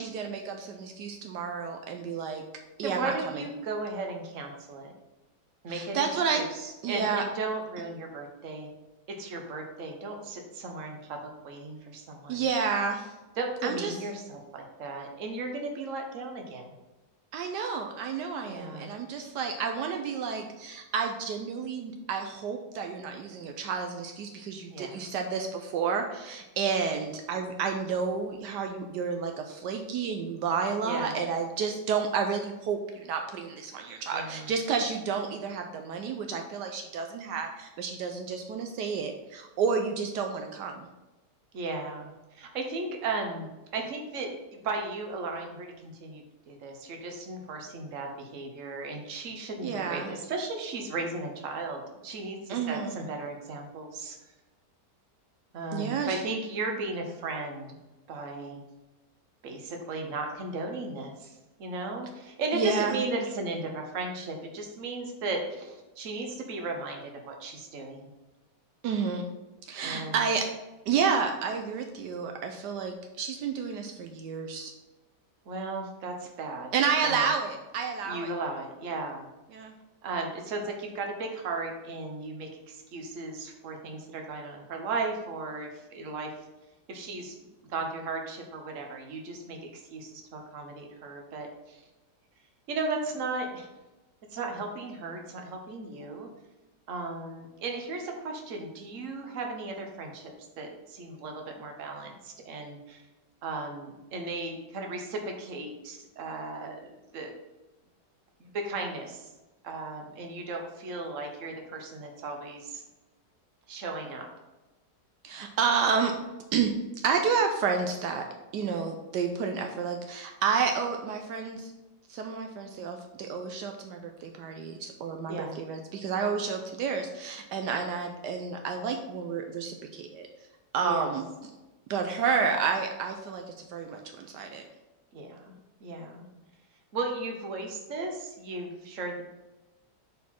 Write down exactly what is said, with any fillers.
she's gonna make up some excuse tomorrow and be like, yeah, yeah I'm not coming. Why don't you go ahead and cancel it? Make it That's what I, and, yeah. and don't ruin your birthday. It's your birthday. Don't sit somewhere in public waiting for someone. Yeah. Don't demean just... yourself like that. And you're gonna be let down again. I know, I know I am, and I'm just like, I want to be like, I genuinely, I hope that you're not using your child as an excuse because you yeah. did, you said this before, and I, I know how you, you're like a flaky and you lie a lot, yeah. and I just don't, I really hope you're not putting this on your child, mm-hmm. just because you don't either have the money, which I feel like she doesn't have, but she doesn't just want to say it, or you just don't want to come. Yeah, I think, um, I think that by you allowing her to continue this, you're just enforcing bad behavior, and she shouldn't yeah. be raised, especially if she's raising a child. She needs to mm-hmm. set some better examples. Um, yeah. I think you're being a friend by basically not condoning this, you know? And it yeah. doesn't mean that it's an end of a friendship. It just means that she needs to be reminded of what she's doing. Mm-hmm. Um, I, yeah, I agree with you. I feel like she's been doing this for years. Well, that's bad. And I allow it. I allow you it. You allow it, yeah. Yeah. Um, it sounds like you've got a big heart and you make excuses for things that are going on in her life, or if in life, if she's gone through hardship or whatever, you just make excuses to accommodate her. But, you know, that's not, it's not helping her. It's not helping you. Um, and here's a question. Do you have any other friendships that seem a little bit more balanced and Um, and they kind of reciprocate uh, the the kindness, um, and you don't feel like you're the person that's always showing up? Um, I do have friends that, you know, they put an effort. Like I owe my friends, some of my friends, they all, they always show up to my birthday parties or my yeah. birthday events because I always show up to theirs, and and I and I like when we're reciprocated. Um. Yes. But her, I, I feel like it's very much one-sided. Yeah, yeah. Well, you've voiced this. You've shared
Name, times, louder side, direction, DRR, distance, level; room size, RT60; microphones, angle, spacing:
voice 1, 0.0-2.4 2.8-3.5 5.7-6.4 6.8-7.2 12.3-13.1 13.6-13.9 17.3-40.9 49.6-50.1 52.5-53.0 55.7-56.2 62.5-63.0 68.8-69.3 69.7-70.5 70.9-74.7 76.7-78.3 79.5-79.7 115.2-116.2 116.5-118.2 118.5-121.7 122.1-130.3 130.7-131.2 131.9-134.6, right 6 dB, 80° right, 4 dB, 1.2 m, -30 dB
voice 2, 2.8-4.9 5.6-6.1 6.3-8.7 9.1-12.4 13.4-16.7 18.4-18.9 24.7-25.0 30.8-31.2 34.1-34.5 41.5-54.2 55.5-57.8 58.1-58.6 59.4-68.1 69.8-70.2 75.5-76.7 77.0-77.3 78.0-79.3 80.0-86.3 86.9-87.4 87.6-91.8 92.7-93.7 94.3-96.3 96.9-103.0 103.4-107.3 108.4-109.3 109.6-112.8 113.7-114.3 125.3-125.6 130.8-131.1 135.1-135.5 135.8-136.3 136.9-139.2, right 3 dB, 50° right, 3 dB, 1.3 m, -36 dB
7.0 x 4.4 x 4.4 m, 1.1 s
omnidirectional pair, 1.9 m